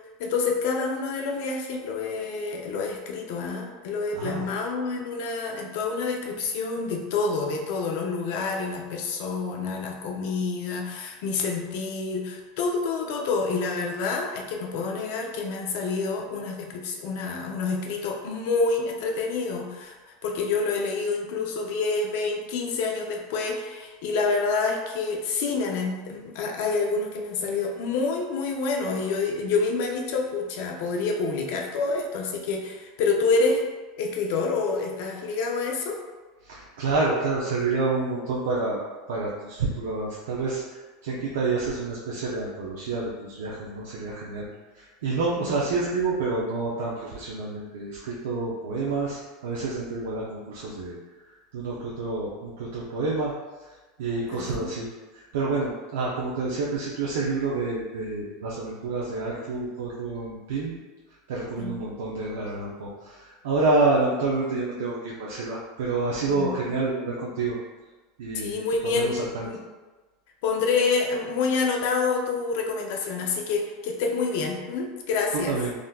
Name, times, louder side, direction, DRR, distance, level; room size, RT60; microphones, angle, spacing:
voice 1, 0.2-33.6 34.0-36.0 45.3-45.4 54.3-54.7 61.6-61.9 66.3-66.7 68.3-69.1 69.4-69.6 70.4-75.6, left 4 dB, 70° left, 2 dB, 0.5 m, -27 dB
voice 2, 4.1-4.5 36.4-38.8 39.1-44.4 44.7-51.0 51.5-53.3 54.0-54.9 55.1-60.8 61.3-67.6 68.2-68.5 68.8-69.5 75.5-75.7, right 3 dB, 80° right, -5 dB, 0.4 m, -28 dB
3.6 x 2.1 x 2.3 m, 1.2 s
hypercardioid pair, 105°, 0 cm